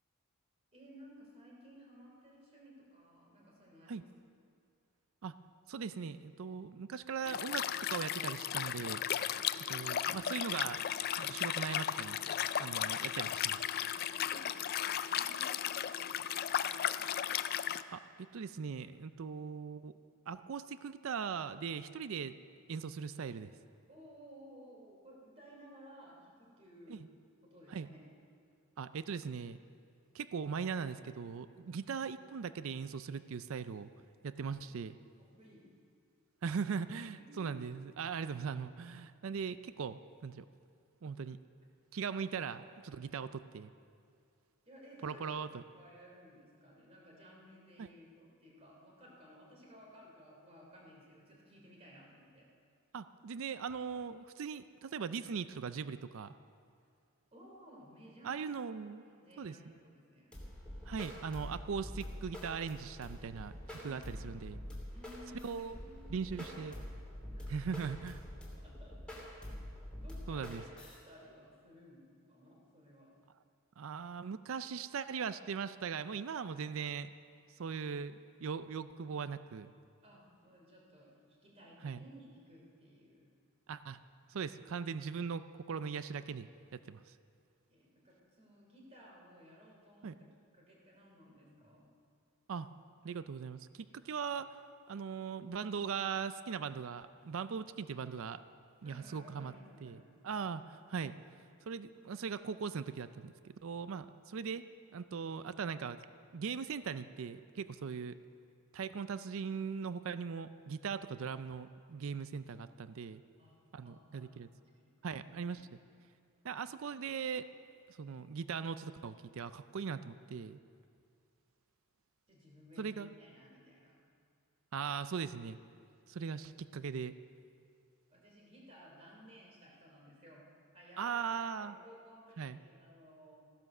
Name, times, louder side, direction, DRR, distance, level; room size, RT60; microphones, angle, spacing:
voice 1, 0.7-4.1 14.1-16.2 16.6-17.2 23.9-27.0 27.4-28.0 34.5-34.6 35.2-35.6 37.2-37.5 44.7-45.3 45.7-52.4 57.3-58.5 59.0-60.3 63.8-66.6 67.3-67.6 68.6-69.0 69.5-69.6 70.0-73.1 80.0-83.3 87.7-91.8 98.8-100.1 113.4-113.6 113.8-114.2 114.5-114.9 115.2-115.6 122.3-124.0 128.1-130.5 130.7-131.1 131.6-133.4, equal, 30° right, -2 dB, 3.1 m, -57 dB
voice 2, 5.7-9.0 9.7-10.8 11.1-12.2 12.6-13.6 17.9-19.9 20.3-22.3 22.7-23.5 26.9-27.1 27.7-27.9 28.8-29.6 30.1-33.9 34.2-35.0 36.4-40.4 41.0-41.4 41.9-43.7 45.0-45.6 47.8-47.9 52.9-56.3 58.2-59.0 59.4-59.6 60.9-64.6 65.4-65.8 66.1-66.7 67.5-68.2 70.3-70.6 73.8-77.1 77.6-79.7 81.8-82.0 83.7-84.0 84.3-85.4 85.7-87.0 90.0-90.1 92.5-92.7 93.0-94.5 94.9-98.4 98.8-99.5 99.8-101.1 101.7-104.6 104.9-106.0 106.3-108.1 108.7-113.2 113.7-114.5 115.0-115.6 116.4-117.5 118.0-120.6 122.8-123.1 124.7-125.6 126.1-127.1 131.0-131.8 132.4-132.6, right 6 dB, 60° right, 13 dB, 0.4 m, -40 dB
Liquid, 7.3-17.8, left 9 dB, 45° left, 0.3 m, -35 dB
sound 1, 60.3-71.0, left 1 dB, 5° left, 2.8 m, -46 dB
15.0 x 11.0 x 6.6 m, 2.3 s
head